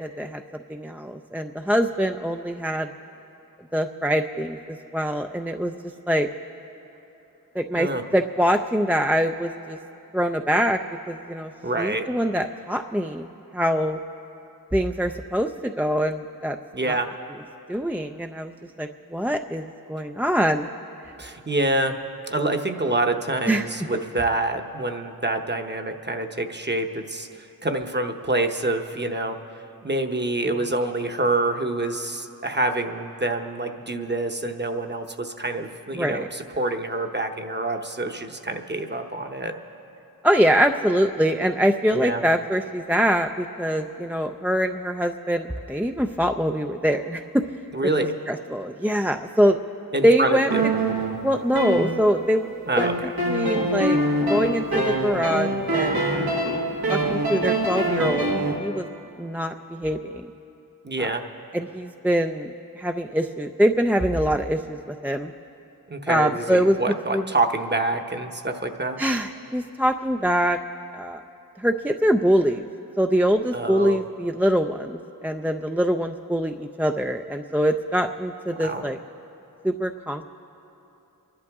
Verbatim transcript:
that they had something else, and the husband only had the fried things as well, and it was just like like my s Mm. like, watching that, I was just thrown aback because, you know, she's the Right. one that taught me how things are supposed to go, and that's not Yeah. what she was doing, and I was just like, "What is going on?" Yeah, I l I think a lot of times with that, when that dynamic kinda takes shape, it's coming from a place of, you know, maybe it was only her who was having them, like, do this, and no one else was kind of, you know, Right. supporting her, backing her up, so she just kinda gave up on it. Oh, yeah, absolutely, and I feel like Yeah. that's where she's at because, you know, her and her husband, they even fought while we were there, which was Really? stressful. Yeah, so In they front of went bet you? well, no, so they Oh, went okay. between, like, going into the garage and talking to their twelve-year-old, and he was not behaving, uh, Yeah. and he's been having issues they've been having a lot of issues with him, M'kay, um, is so it he was what, like, between talking back and stuff like that? He's talking back, uh, her kids are bullies, so the oldest bullies Oh. the little ones, and then the little ones bully each other, and so it's gotten to this, Wow. like, super com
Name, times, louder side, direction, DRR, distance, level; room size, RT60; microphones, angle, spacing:
voice 1, 0.0-2.9 3.7-5.7 6.1-6.3 7.6-9.8 10.1-10.8 11.1-11.5 11.8-14.0 14.7-16.6 16.9-17.0 17.7-18.5 18.8-20.7 23.5-23.7 35.9-36.3 40.2-47.4 48.3-49.6 50.0-50.5 51.2-52.5 52.8-52.9 53.3-54.0 54.3-56.1 56.9-58.3 58.6-58.9 59.2-60.3 61.0-61.1 61.5-65.3 66.1-66.8 67.1-67.2 69.0-70.6 70.9-71.2 71.6-72.7 73.0-79.0 79.6-80.2, equal, 5° right, 5 dB, 0.4 m, -24 dB
voice 2, 11.6-12.1 16.7-17.1 21.2-22.0 22.3-29.4 29.8-39.5 41.9-42.2 47.7-48.1 49.9-50.7 52.7-53.1 60.8-61.2 65.9-69.0 73.5-74.0 78.6-78.8, right 2 dB, 30° right, 5 dB, 0.9 m, -26 dB
sound 1, 50.5-52.3 52.8-58.6, right 1 dB, 90° right, 1.7 m, -24 dB
29.0 x 11.5 x 3.6 m, 2.9 s
wide cardioid pair, 55°, 36 cm